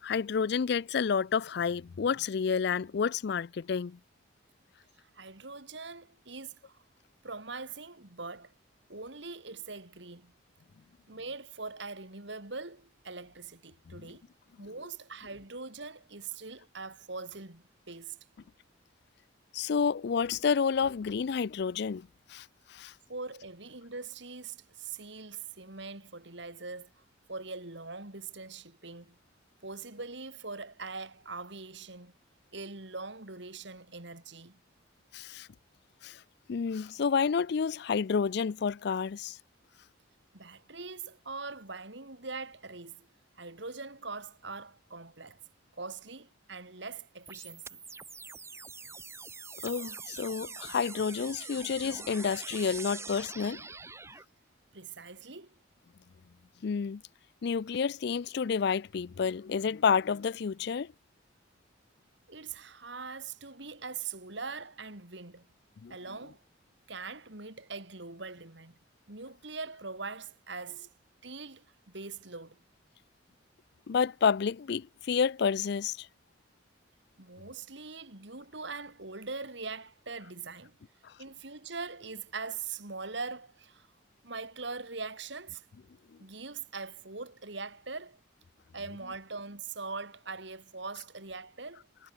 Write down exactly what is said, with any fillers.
Hydrogen gets a lot of hype. What's real and what's marketing? Hydrogen is promising, but only it's a green made for a renewable electricity. Today, most hydrogen is still a fossil based. So, what's the role of green hydrogen? For heavy industries, steel, cement, fertilizers, for a long distance shipping, possibly for a- aviation, a long duration energy. Hmm. So, why not use hydrogen for cars? Batteries are winning that race. Hydrogen cars are complex, costly, and less efficiency. Oh, so hydrogen's future is industrial, not personal. Precisely, Hmm. Nuclear seems to divide people. Is it part of the future? it has to be a solar and wind alone can't meet a global demand. Nuclear provides a steel base load. But public pe- fear persists. Mostly due to an older reactor design. In future is as smaller micro reactions gives a fourth reactor, a molten salt or a fast reactor.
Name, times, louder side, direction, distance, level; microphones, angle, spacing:
voice 1, 0.0-4.0 13.9-14.0 19.5-22.9 35.1-35.5 36.0-36.2 36.5-39.4 49.6-53.7 56.6-57.0 57.4-60.9 65.8-65.9 73.9-76.1 81.0-81.1, left 6 dB, 55° left, 0.4 m, -30 dB
voice 2, 5.1-6.8 7.2-8.5 8.9-10.3 11.1-14.2 14.6-18.2 23.1-27.0 27.3-29.2 29.6-32.2 32.5-34.6 40.3-43.1 43.4-45.4 45.8-47.8 54.7-55.6 62.3-65.5 65.9-66.4 66.9-68.8 69.1-70.9 71.2-72.6 77.2-80.8 81.2-83.9 84.2-85.6 86.2-88.2 88.7-91.9, right 4 dB, 60° right, 3.0 m, -42 dB
sound 1, 47.3-54.3, right 4 dB, 15° right, 1.5 m, -44 dB
head